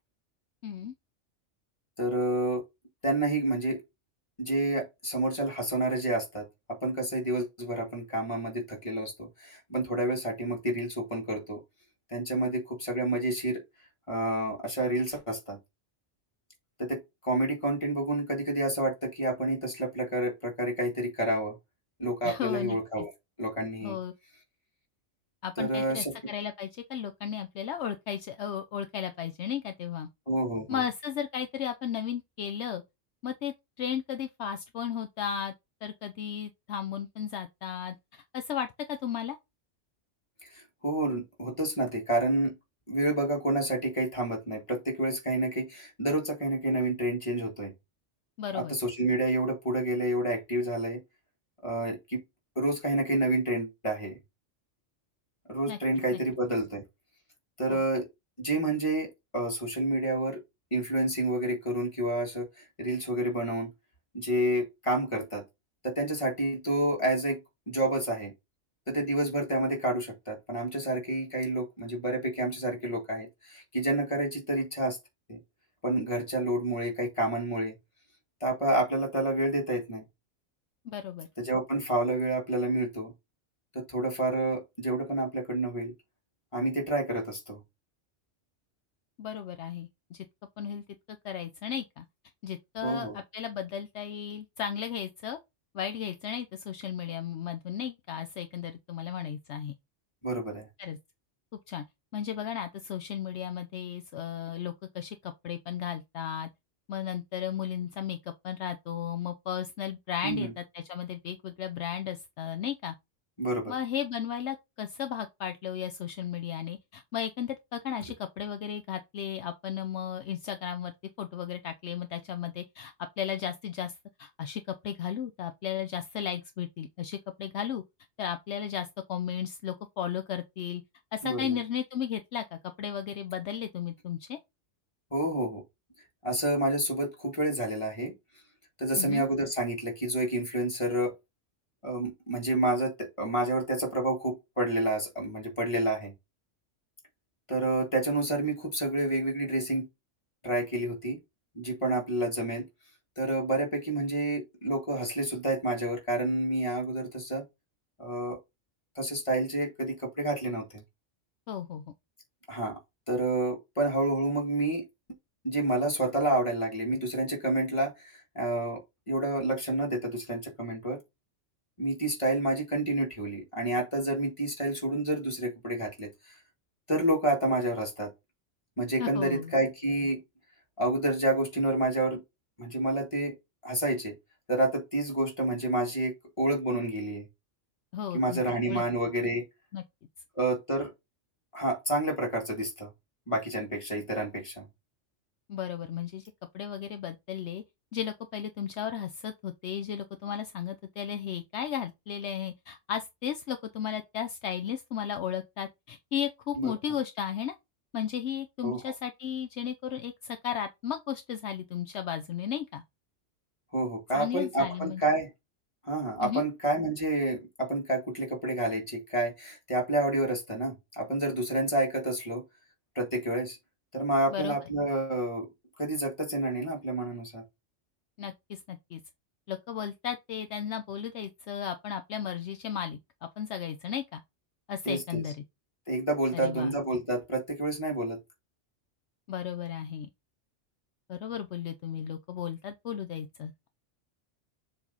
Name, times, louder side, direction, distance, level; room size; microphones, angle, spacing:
voice 1, 0.6-0.9 22.2-22.8 23.8-24.1 25.4-30.1 30.7-32.8 33.2-35.5 35.8-39.4 48.4-48.7 55.7-55.8 56.1-56.2 57.7-57.9 80.9-81.3 89.2-90.3 90.6-90.8 91.2-92.0 92.4-95.4 95.7-99.7 100.8-101.0 101.7-101.8 102.1-106.5 106.9-108.2 108.4-112.9 113.7-120.9 121.2-127.8 128.2-130.8 131.1-134.4 139.0-139.3 161.5-161.8 179.0-179.5 187.9-188.4 188.7-188.8 189.7-189.8 195.5-196.2 196.5-197.6 197.9-207.5 207.9-212.8 214.1-215.0 216.2-216.4 224.3-224.6 228.2-229.0 229.5-233.0 233.4-234.2 234.7-235.4 236.3-236.8 239.3-240.1 241.1-243.7, left 9 dB, 70° left, 0.9 m, -35 dB
voice 2, 2.0-2.6 3.0-3.8 4.4-6.5 6.8-11.6 12.1-13.6 14.1-15.6 16.8-21.6 22.0-23.1 23.4-24.0 25.6-26.1 30.3-30.8 40.4-42.6 42.9-47.7 48.5-51.0 51.6-52.2 52.6-54.2 55.5-56.8 57.6-58.1 58.4-60.4 60.7-62.5 62.8-63.7 64.1-65.4 65.8-67.4 67.7-68.3 68.9-75.0 75.3-75.4 75.8-77.7 78.4-80.0 81.4-83.1 83.7-85.9 86.5-87.6 92.8-93.2 100.2-100.7 110.2-110.5 113.4-113.7 131.2-131.6 135.1-135.6 136.2-138.1 138.8-141.1 141.8-146.1 147.5-149.9 150.4-151.2 151.6-152.7 153.2-157.4 158.0-158.4 159.0-160.8 162.5-162.8 163.1-164.8 165.4-168.8 169.1-171.0 171.8-176.4 176.9-178.1 178.8-180.2 180.8-182.2 182.6-183.3 183.6-184.2 184.5-187.2 188.1-189.4 190.4-190.9 191.5-192.9 193.3-194.6 206.6-206.7 208.6-208.8 213.7-215.3 215.8-222.4 223.0-223.6 223.9-225.5 225.8-227.4 234.9-235.2 235.9-238.2, right 1 dB, 25° left, 1.9 m, -29 dB
7.2 x 3.4 x 3.9 m
omnidirectional pair, 1.2 m